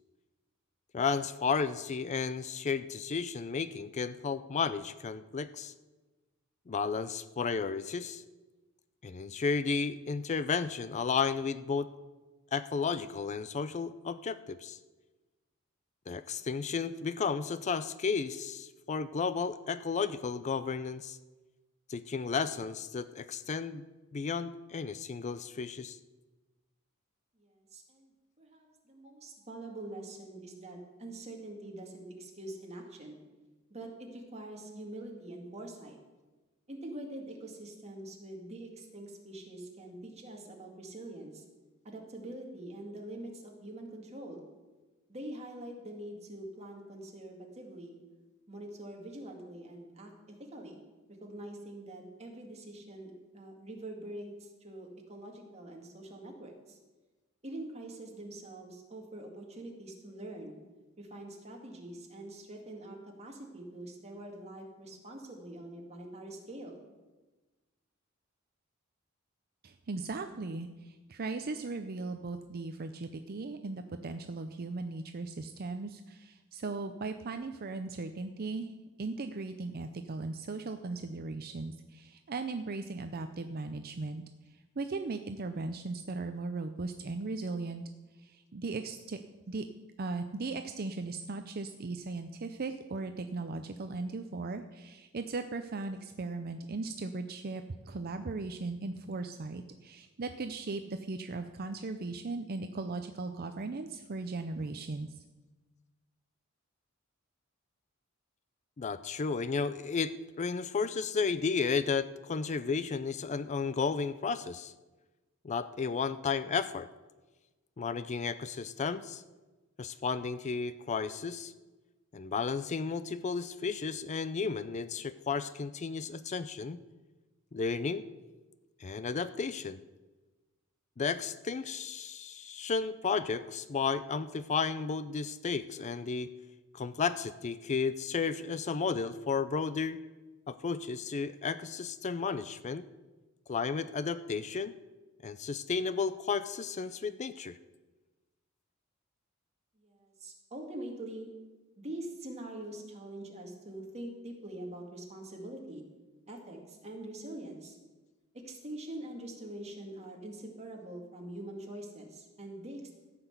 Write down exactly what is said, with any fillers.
Transparency and shared decision making can help manage conflicts, balance priorities, and ensure the intervention align with both ecological and social objectives. The extinction becomes a test case for global ecological governance, teaching lessons that extend beyond any single species. Yes, and perhaps the most valuable lesson is that uncertainty doesn't excuse inaction, but it requires humility and foresight. Integrated ecosystems with de extinct species can teach us about resilience, adaptability, and the limits of human control. They highlight the need to plan conservatively, monitor vigilantly, and act ethically, recognizing that every decision uh, reverberates through ecological and social networks. Even crises themselves offer opportunities to learn, refine strategies, and strengthen our capacity to steward life responsibly on a planetary scale. Exactly. Crises reveal both the fragility and the potential of human nature systems. So, by planning for uncertainty, integrating ethical and social considerations, and embracing adaptive management, we can make interventions that are more robust and resilient. The, exti- the, uh, the extinction is not just a scientific or a technological endeavor, it's a profound experiment in stewardship, collaboration, and foresight that could shape the future of conservation and ecological governance for generations. That's true, and you know, it reinforces the idea that conservation is an ongoing process, not a one time effort. Managing ecosystems, responding to crises, and balancing multiple species and human needs requires continuous attention, learning, and adaptation. The Extinction Projects, by amplifying both the stakes and the complexity, could serve as a model for broader approaches to ecosystem management, climate adaptation, and sustainable coexistence with nature. Yes, ultimately, these scenarios challenge us to think deeply about responsibility, ethics, and resilience. Extinction and restoration are inseparable from human choices, and the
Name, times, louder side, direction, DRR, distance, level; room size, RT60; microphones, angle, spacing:
voice 1, 0.9-5.7 6.7-8.2 9.0-11.9 12.5-14.8 16.1-21.2 21.9-23.8 24.1-26.0 108.8-114.7 115.4-116.9 117.8-119.2 119.8-121.5 122.1-126.8 127.5-128.0 128.8-129.8 131.0-136.3 136.7-140.0 140.5-142.8 143.5-144.7 145.2-147.6, left 5 dB, 35° left, 14 dB, 0.4 m, -33 dB
voice 2, 27.4-28.1 28.4-33.2 33.7-36.0 36.7-41.4 41.8-44.5 45.1-48.0 48.5-50.8 51.2-56.8 57.4-60.6 61.0-66.8 149.8-151.3 151.8-155.8 156.3-157.8 158.3-162.9, right 1 dB, 30° right, 1 dB, 2.1 m, -44 dB
voice 3, 69.6-84.2 84.8-87.8 88.2-89.2 89.5-89.6 90.0-105.1, right 3 dB, 45° right, 8 dB, 0.6 m, -38 dB
14.5 x 5.9 x 8.1 m, 1.2 s
head